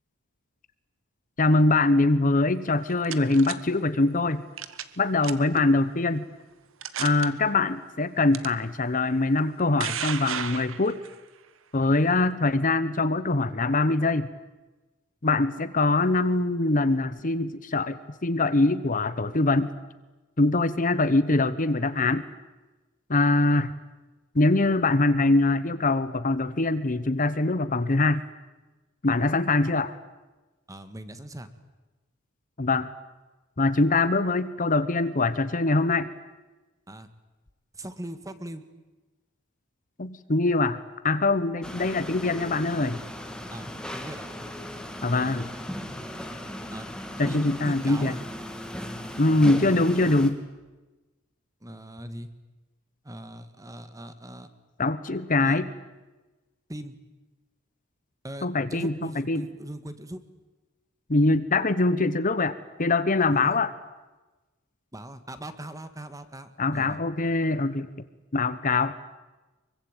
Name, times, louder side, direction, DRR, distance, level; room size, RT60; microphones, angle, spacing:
voice 1, 1.4-4.4 5.0-6.3 7.0-11.0 11.7-14.3 15.2-19.7 20.4-22.2 23.1-23.7 24.3-28.2 29.0-29.9 32.6-32.9 33.6-36.1 40.0-40.8 41.0-43.0 45.0-45.5 47.2-48.2 49.2-50.4 54.8-55.7 58.4-59.5 61.1-63.7 66.6-67.9 68.3-69.0, left 2 dB, 40° left, 13 dB, 1.0 m, -23 dB
sound 1, 2.7-3.6 4.6-5.0 5.2-5.6 6.2-6.3 6.8-7.3 8.3-8.5 9.4-11.2, right 9 dB, 65° right, 1.5 m, -33 dB
voice 2, 30.7-31.5 36.9-37.1 37.7-38.6 43.5-44.3 45.2-45.5 46.7-46.9 47.3-48.2 51.6-52.3 53.0-54.5 55.4-55.6 56.7-57.0 58.2-60.2 63.3-63.6 64.9-67.0, right 1 dB, 15° right, 11 dB, 1.7 m, -40 dB
sound 2, 41.6-50.3, equal, 5° left, 2.3 m, -37 dB
25.0 x 23.5 x 9.1 m, 1.1 s
head